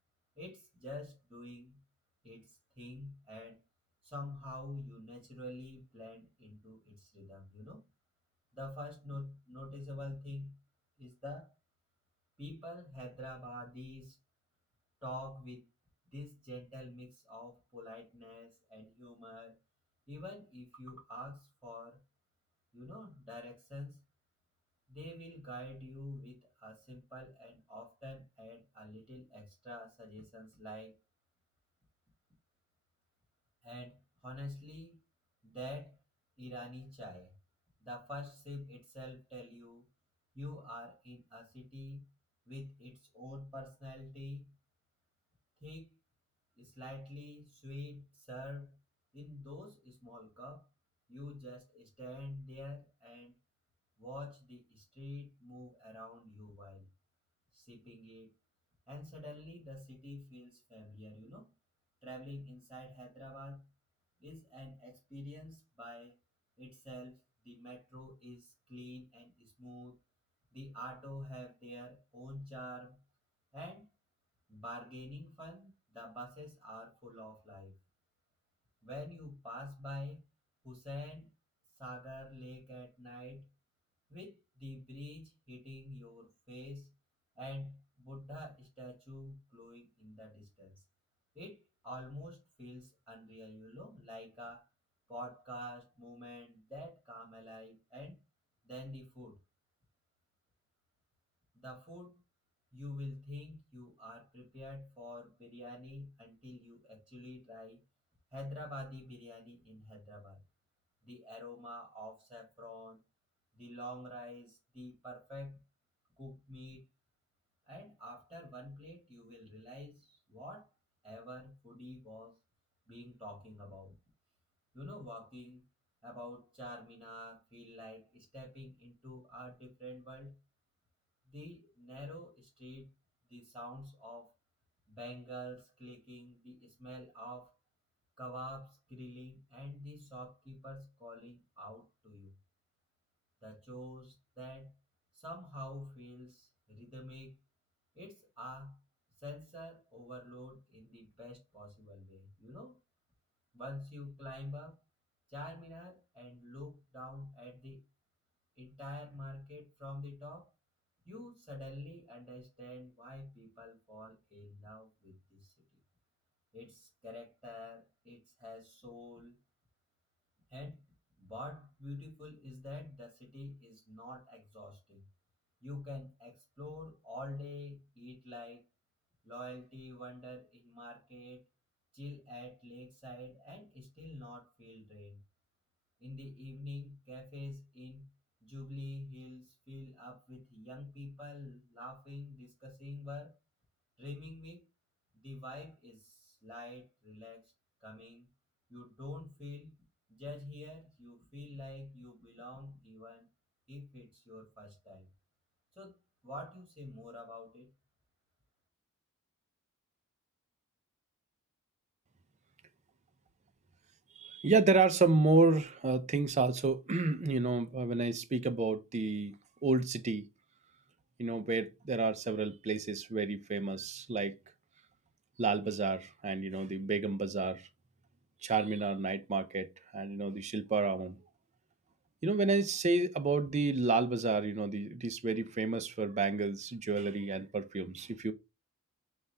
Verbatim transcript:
It's just doing its thing and somehow you naturally blend into its rhythm, you know. The first no- noticeable thing is the people Hyderabadis talk with this gentle mix of politeness and humor. Even if you ask for, you know, directions, they will guide you with a simple and often add a little extra suggestions like, and honestly, that Irani chai, the first sip itself tell you you are in a city with its own personality, thick, slightly sweet, served in those small cups. You just stand there and watch the street move around you while sipping it, and suddenly the city feels familiar, you know. Traveling inside Hyderabad is an experience by itself. The metro is clean and smooth, the auto have their own charm, and bargaining fun, the buses are full of life. When you pass by Hussain Sagar Lake at night with the breeze hitting your face and Buddha statue glowing in the distance, it almost feels unreal, you know, like a podcast moment that come alive. And then the food. The food, you will think you are prepared for biryani until you actually try Hyderabadi biryani in Hyderabad. The aroma of saffron, the long rice, the perfect cooked meat, and after one plate you will realize whatever foodie was being talking about. You know, walking about Charminar feel like stepping into a different world. The narrow street, the sounds of bangles clicking, the smell of kebabs grilling, and the shopkeepers calling out to you. The chores that somehow feels rhythmic. It's a sensor overload in the best possible way. You know, once you climb up Charminar and look down at the entire market from the top, you suddenly understand why people fall in love with this city. Its character, it has soul, and what beautiful is that the city is not exhausting. You can explore all day, eat like loyalty, wander in market, chill at lakeside, and still not feel drained. In the evening, cafes in Jubilee Hills fill up with young people laughing, discussing work, dreaming big. The vibe is light, relaxed, coming. You don't feel judged here. You feel like you belong even if it's your first time. So, what you say more about it? Yeah, there are some more uh, things also. You know, uh, when I speak about the old city, you know, where there are several places very famous like Lal Bazaar and, you know, the Begum Bazaar, Charminar Night Market, and, you know, the Shilpa Ramam. You know, when I say about the Lal Bazaar, you know, the, it is very famous for bangles, jewelry, and perfumes. If you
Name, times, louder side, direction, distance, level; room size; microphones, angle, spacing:
voice 1, 0.3-1.8 2.2-3.6 4.0-7.9 8.5-10.5 11.0-11.5 12.4-14.1 15.0-15.7 16.0-19.6 20.1-22.0 22.7-24.0 24.9-31.0 33.6-35.0 35.4-36.0 36.4-37.4 37.8-39.9 40.3-42.0 42.5-44.5 45.6-45.9 46.6-48.8 49.1-50.7 51.1-53.3 54.0-56.9 57.5-58.3 58.9-61.5 62.0-63.6 64.2-66.1 66.6-67.2 67.4-70.0 70.5-73.0 73.5-73.9 74.5-77.7 78.8-80.2 80.6-81.3 81.8-83.4 84.1-86.9 87.3-90.7 91.3-94.7 95.1-98.2 98.6-99.4 101.5-102.2 102.7-107.8 108.3-110.4 111.0-113.0 113.5-115.6 116.2-116.8 117.7-120.7 121.0-122.4 122.9-123.9 124.7-125.7 126.0-130.3 131.3-132.9 133.3-134.3 134.9-137.5 138.2-142.3 143.4-144.7 145.1-147.4 147.9-148.8 149.2-152.8 153.5-154.8 155.3-157.8 158.6-160.5 161.0-165.8 166.5-169.4 170.5-170.8 171.2-175.1 175.6-178.6 179.2-181.4 181.9-185.2 186.0-188.1 188.4-193.4 194.0-194.6 195.1-197.5 197.8-198.3 198.7-199.8 200.1-203.3 203.7-205.1 205.7-206.0 206.2-207.7, left 1 dB, 5° right, 1.8 m, -48 dB
voice 2, 214.2-219.3 219.6-220.3 221.2-224.4 225.4-227.7 228.4-231.2 232.2-238.3, right 3 dB, 30° right, 0.4 m, -30 dB
5.4 x 2.3 x 3.3 m
head